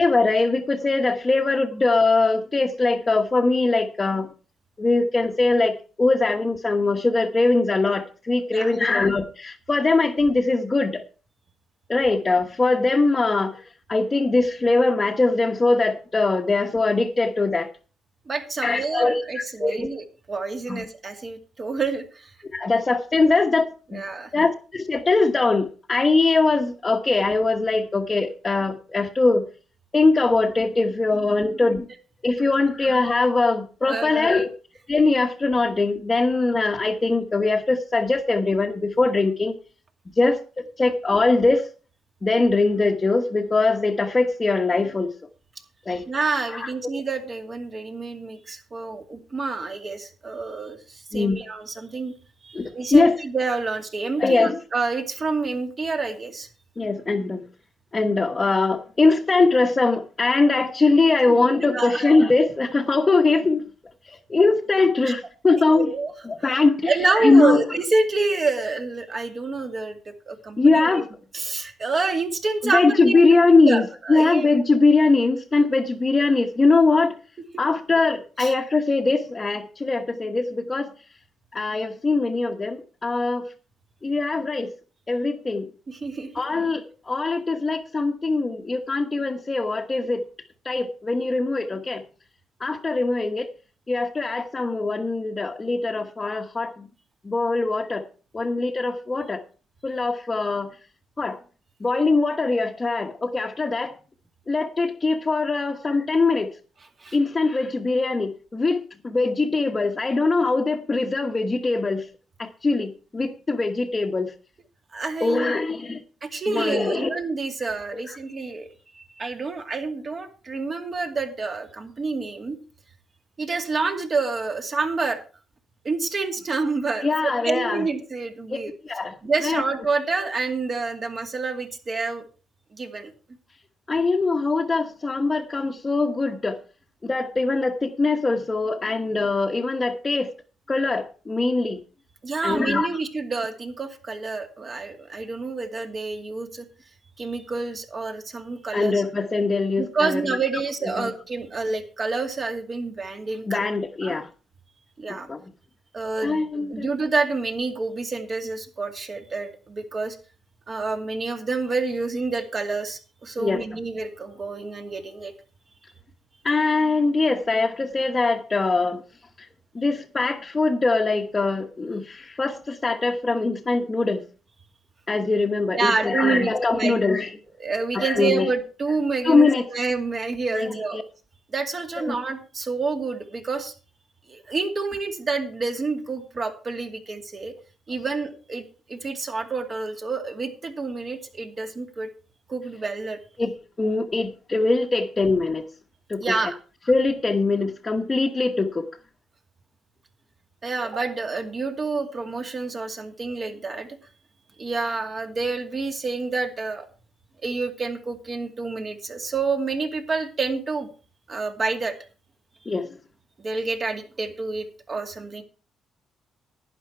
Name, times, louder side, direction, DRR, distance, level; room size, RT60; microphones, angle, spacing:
voice 1, 0.0-4.3 4.8-11.0 11.9-13.6 13.9-17.7 18.6-19.8 20.7-20.8 22.4-24.0 24.3-29.4 29.9-31.9 32.2-34.5 34.9-39.5 40.2-41.7 42.2-45.1 45.9-46.0 46.5-46.7 51.1-51.4 52.5-53.2 54.2-54.6 56.8-57.4 57.9-63.7 64.1-65.9 66.3-67.6 70.6-71.1 72.6-73.8 74.1-77.1 77.6-80.9 81.5-83.5 84.0-84.7 85.1-85.7 86.3-90.2 90.6-92.0 92.6-93.5 93.9-96.9 97.2-98.0 98.3-99.4 99.8-100.7 101.2-101.4 101.8-103.9 104.5-106.5 107.1-112.1 112.4-114.3 115.2-116.0 116.5-117.1 117.9-118.0 127.0-127.9 128.5-128.6 128.8-129.1 129.4-129.6 133.9-136.6 137.0-140.3 140.7-141.8 142.4-142.9 148.7-150.4 151.0-151.1 153.4-154.3 155.1-155.4 156.2-156.9 163.4-163.6 166.4-169.0 169.4-169.5 169.7-174.2 175.1-177.3 177.9-178.5 179.2-179.6 180.5-180.8 182.0-182.2 193.4-195.6 196.1-196.2 196.9-198.9 212.7-212.9, left 3 dB, 25° left, -1 dB, 1.2 m, -22 dB
voice 2, 18.3-22.3 23.9-24.3 33.8-34.4 46.1-52.1 52.4-56.5 61.3-61.4 61.7-62.1 65.1-65.2 65.6-66.1 66.9-71.0 71.3-73.2 73.6-74.5 78.4-78.5 85.9-86.4 107.0-107.2 114.9-115.6 116.2-118.7 118.9-122.6 123.4-125.2 125.8-128.7 129.2-132.2 132.7-133.1 142.2-146.6 147.2-149.0 149.8-153.7 154.0-154.1 155.0-155.3 155.9-160.2 160.7-165.3 175.7-177.1 177.6-181.0 181.5-183.7 184.3-187.5 187.9-192.1 192.5-193.2 196.2-196.6 200.6-203.9 204.6-206.9 207.4-210.9 211.3-211.9 213.4-215.4, right 3 dB, 40° right, 4 dB, 2.4 m, -28 dB
11.5 x 9.9 x 4.6 m, 0.37 s
cardioid pair, 90°, 0 cm